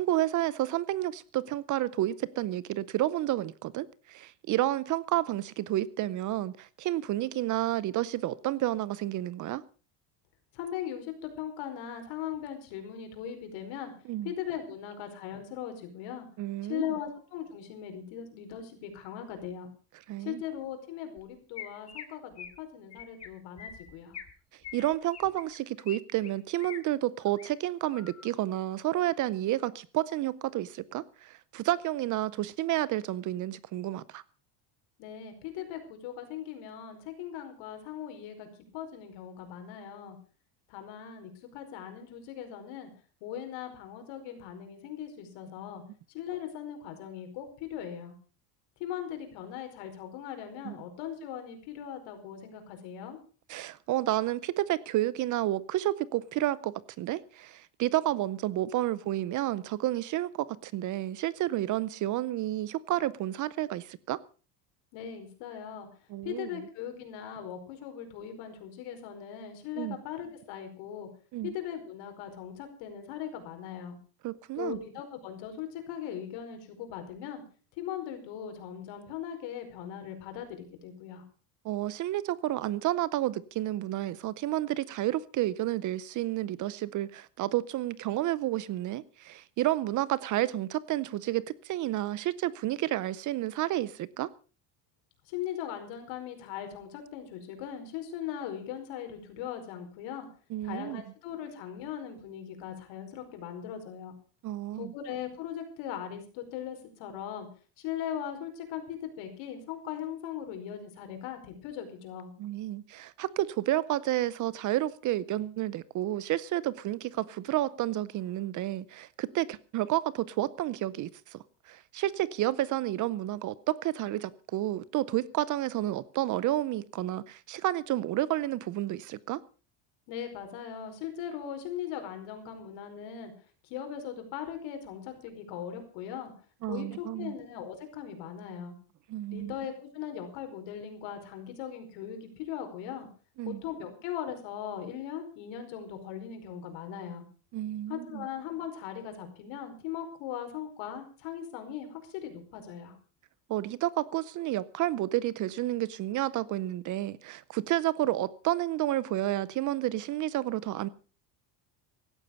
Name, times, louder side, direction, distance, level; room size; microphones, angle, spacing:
voice 1, 0.0-9.6 14.1-14.3 16.4-16.9 20.1-20.4 24.7-34.2 50.6-50.7 53.5-64.2 66.1-66.5 69.8-70.0 71.3-71.5 74.2-74.8 81.6-94.3 100.5-101.0 104.4-104.9 112.4-129.4 136.6-137.4 139.1-139.5 143.4-143.6 147.5-148.3 153.5-160.9, right 14 dB, 40° right, 0.6 m, -30 dB
voice 2, 10.5-13.9 14.2-16.3 16.6-19.7 20.2-24.2 35.0-38.5 38.7-40.2 40.7-42.9 43.2-45.8 46.1-48.1 48.8-53.2 64.9-65.9 66.2-71.1 71.4-74.0 74.5-77.4 77.7-81.2 95.3-100.3 100.6-104.1 104.7-107.5 107.8-112.3 130.1-133.3 133.6-136.3 136.7-138.7 139.3-143.1 143.4-147.2 147.9-153.0, left 9 dB, 65° left, 5.0 m, -39 dB
Chirp tweet, 21.2-21.3 21.6-22.0 22.4-22.6 22.9-23.3 23.6-24.3 24.6-26.0 26.2-26.8 27.2-27.5 27.9-28.3, left 9 dB, 30° left, 2.6 m, -44 dB
16.5 x 12.5 x 5.3 m
cardioid pair, 140°, 48 cm